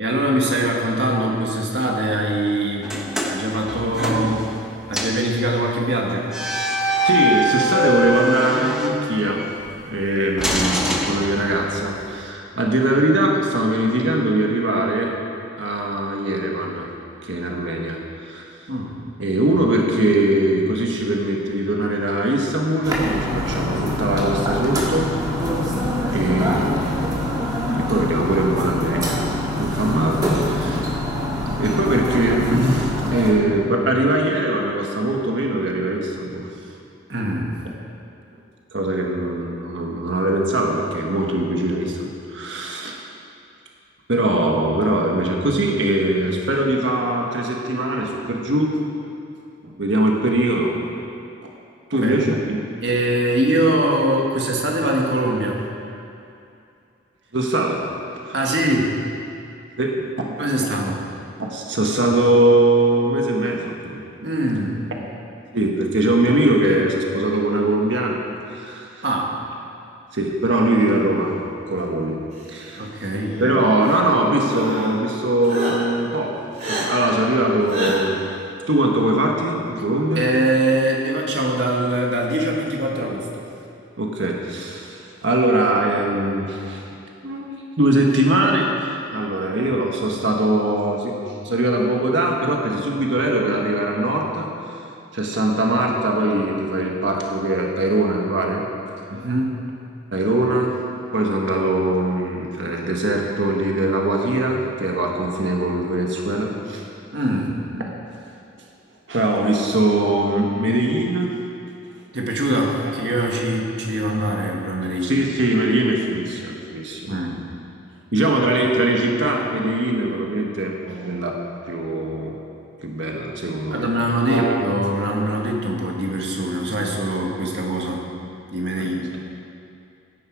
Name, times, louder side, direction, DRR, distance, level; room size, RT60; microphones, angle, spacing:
voice 1, 0.0-2.9 3.2-4.5 4.9-6.3 18.7-19.0 37.1-37.6 52.0-52.2 52.8-55.6 58.3-59.0 60.4-61.0 64.2-64.8 69.0-69.3 72.8-73.4 80.2-83.5 99.1-99.6 107.1-107.6 112.1-115.2 117.1-117.4 123.7-128.1 128.5-129.1, right 1 dB, 70° right, 0 dB, 1.8 m, -22 dB
sound 1, 2.8-4.7 4.9-5.2 6.3-9.5 10.4-11.8, equal, 5° right, 1.2 m, -23 dB
voice 2, 7.0-9.4 9.8-15.1 15.6-16.9 17.2-18.4 19.2-25.1 26.1-27.3 27.7-30.9 31.6-36.5 38.7-43.0 44.1-48.7 49.6-50.7 51.9-52.6 57.3-57.8 58.2-58.3 59.8-60.3 61.4-64.0 65.5-68.2 68.5-69.0 70.1-71.3 71.7-72.2 72.5-72.9 73.4-76.3 76.6-78.2 78.7-80.2 82.9-83.0 84.0-85.0 85.2-86.8 87.2-91.1 91.4-94.5 95.1-98.6 100.1-100.7 101.1-106.8 109.1-111.3 115.0-117.1 118.1-121.4 121.7-122.4 122.8-123.9 124.3-124.6 128.8-128.9, right 1 dB, 85° right, 0 dB, 1.5 m, -21 dB
sound 2, 22.8-33.3, left 1 dB, 20° right, 1.7 m, -24 dB
sound 3, 73.1-73.9 74.4-74.9 75.4-75.7 76.6-76.8 77.7-77.9, right 1 dB, 40° right, 3.5 m, -28 dB
15.5 x 10.0 x 4.8 m, 2.5 s
head